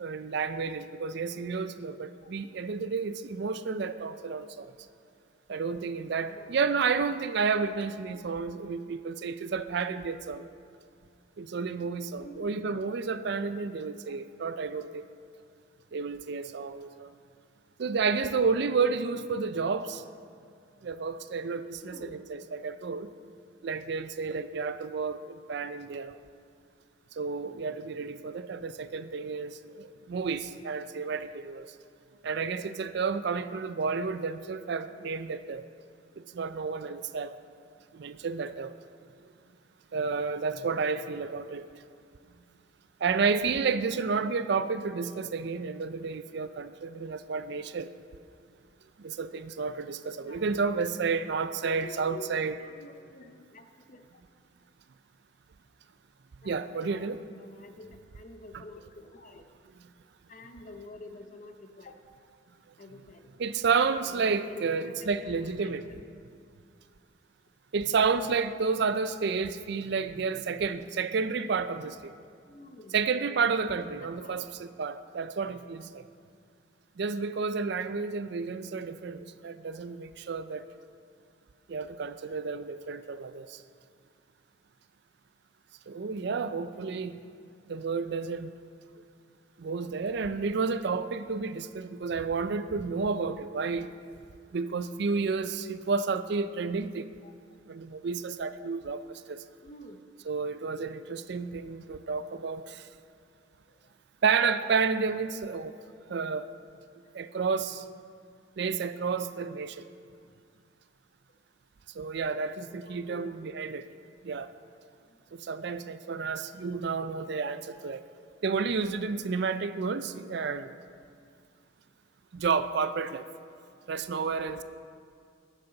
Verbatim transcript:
and languages, because yes, we also know, but we end of the day it's emotional that talks around songs. I don't think in that, yeah, no, I don't think I have witnessed any songs which people say it is a pan Indian song. It's only movie song. Or if a movie is a pan Indian, they will say. If not, I don't think they will say a song. So, so the- I guess the only word is used for the jobs, the work style of business and insights, like I told. Like they will say, like you have to work in pan India. So you have to be ready for that. And the second thing is movies and cinematic universe. And I guess it's a term coming from the Bollywood themselves have named that term. It's not no one else have mentioned that term. Uh, that's what I feel about it. And I feel like this should not be a topic to discuss again. End of the day, if you're considering as one nation, these are things not to discuss about. You can say west side, north side, south side. Yeah, what do you do? It sounds like uh, it's like legitimate. It sounds like those other states feel like they are second, secondary part of the state, secondary part of the country, not the first part. That's what it feels like. Just because the language and regions are different, that doesn't make sure that you have to consider them different from others. So yeah, hopefully the word doesn't goes there, and it was a topic to be discussed because I wanted to know about it. Why? Because few years it was such a trending thing when the movies were starting to do blockbusters. So it was an interesting thing to talk about. Pan pan India means uh, uh, across place across the nation. So yeah, that is the key term behind it. Yeah. So sometimes next one asks you now know the answer to it. They only used it in cinematic words and job, corporate life. Rest nowhere else.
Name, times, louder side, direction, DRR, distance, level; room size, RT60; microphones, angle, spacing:
voice 1, 0.0-4.7 5.5-10.5 11.4-15.1 15.9-17.1 17.8-20.0 20.8-23.1 23.6-26.2 27.2-31.7 32.2-35.7 36.2-37.3 37.9-38.8 39.9-41.6 43.0-47.9 49.0-52.5 56.4-57.2 63.4-65.8 67.7-72.0 72.9-76.0 77.0-80.6 81.7-83.6 85.9-87.2 87.7-88.5 89.6-93.9 94.5-97.1 97.7-99.4 100.3-102.9 104.2-105.7 106.1-106.5 107.1-107.8 108.6-109.9 112.0-113.9 114.2-114.5 115.3-118.1 118.4-120.7 122.3-123.3 123.9-124.6, right 5 dB, 55° right, 12 dB, 0.4 m, -31 dB
voice 2, 12.2-12.7 14.1-14.2 21.8-22.3 41.1-41.5 50.1-51.2 51.8-54.2 56.4-59.5 60.3-62.0 62.8-63.3 64.0-66.1 72.5-73.0 74.0-74.4 89.8-89.9 97.2-97.3 99.6-100.0 103.7-103.9 104.6-104.7 107.0-107.2 112.8-113.6 115.0-115.2, left 1 dB, 40° left, 6 dB, 0.6 m, -49 dB
11.5 x 9.0 x 3.9 m, 2.3 s
head